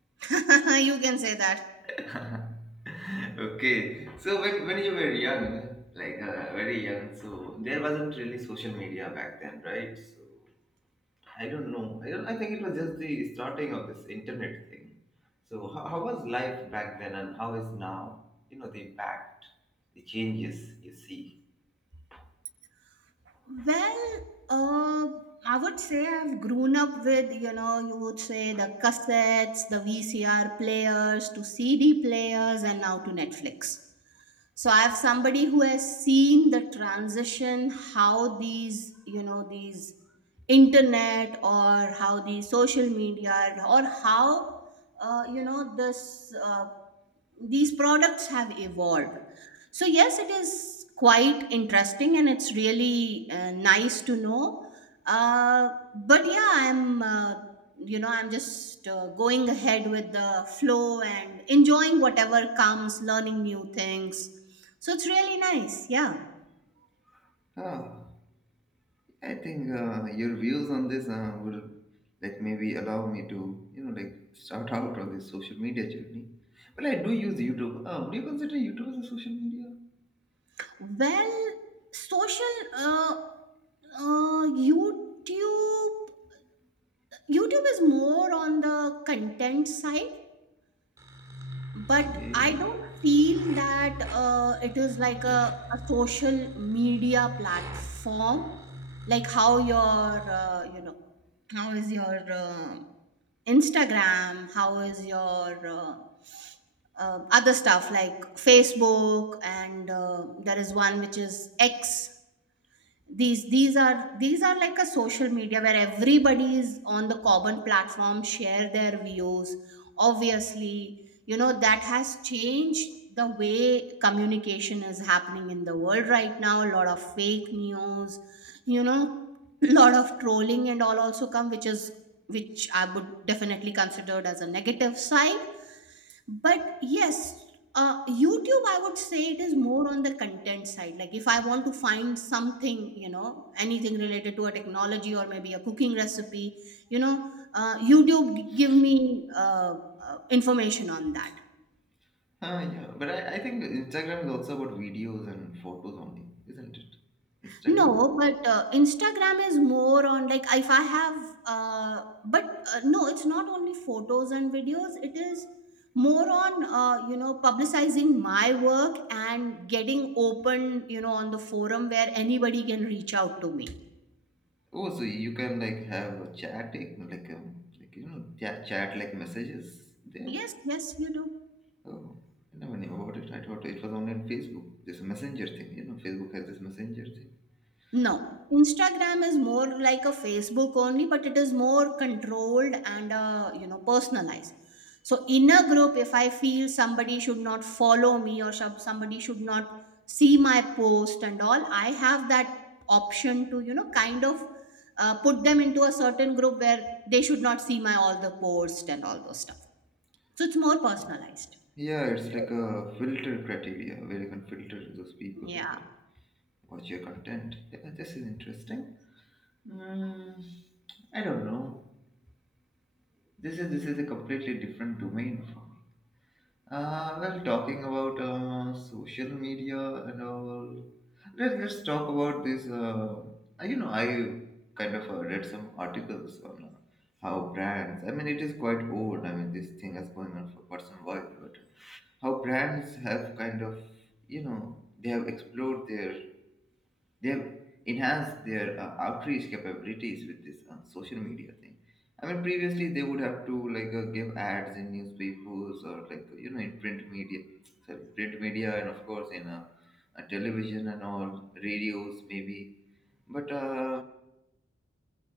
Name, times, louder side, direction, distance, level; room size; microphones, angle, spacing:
voice 1, 0.2-1.6 23.5-24.2 24.5-25.1 25.4-33.8 34.6-39.8 40.5-44.5 45.0-46.7 47.4-49.1 49.7-50.7 51.0-54.5 55.0-57.4 57.8-64.3 64.8-66.2 80.6-81.6 81.9-83.2 83.8-85.0 85.3-85.9 87.3-90.1 91.7-98.5 99.1-100.9 101.5-102.8 103.5-106.0 106.3-106.5 107.0-112.1 113.1-119.5 120.0-120.9 121.3-128.2 128.7-129.1 129.6-131.9 132.3-135.4 136.3-137.3 137.7-146.5 146.9-147.2 147.5-151.3 157.5-165.4 165.9-173.7 180.3-181.3 187.9-188.2 188.5-194.4 195.0-199.7 200.1-202.5 202.9-204.4 205.0-209.4 210.4-211.3 212.3-212.5 215.4-215.8 219.7-219.8, right 3 dB, 65° right, 1.4 m, -25 dB
voice 2, 1.8-10.5 11.3-15.0 15.5-18.2 18.5-19.5 20.1-21.3 22.1-22.2 23.6-23.7 28.5-28.6 67.6-68.1 69.2-71.8 72.2-76.3 76.6-79.8 92.1-92.6 95.2-95.5 148.6-148.8 152.4-156.9 157.4-158.0 174.7-180.4 181.8-182.2 182.5-187.3 211.8-215.9 216.7-218.9 219.7-220.6 220.9-221.8 223.4-225.8 226.7-234.5 234.8-236.8 237.2-243.9 244.3-246.3 247.2-251.7 252.2-257.5 257.9-259.7 260.1-262.8 263.3-264.0, equal, ahead, 1.1 m, -35 dB
sound 1, 91.0-100.5, equal, 15° right, 2.1 m, -41 dB
26.0 x 16.0 x 6.4 m
head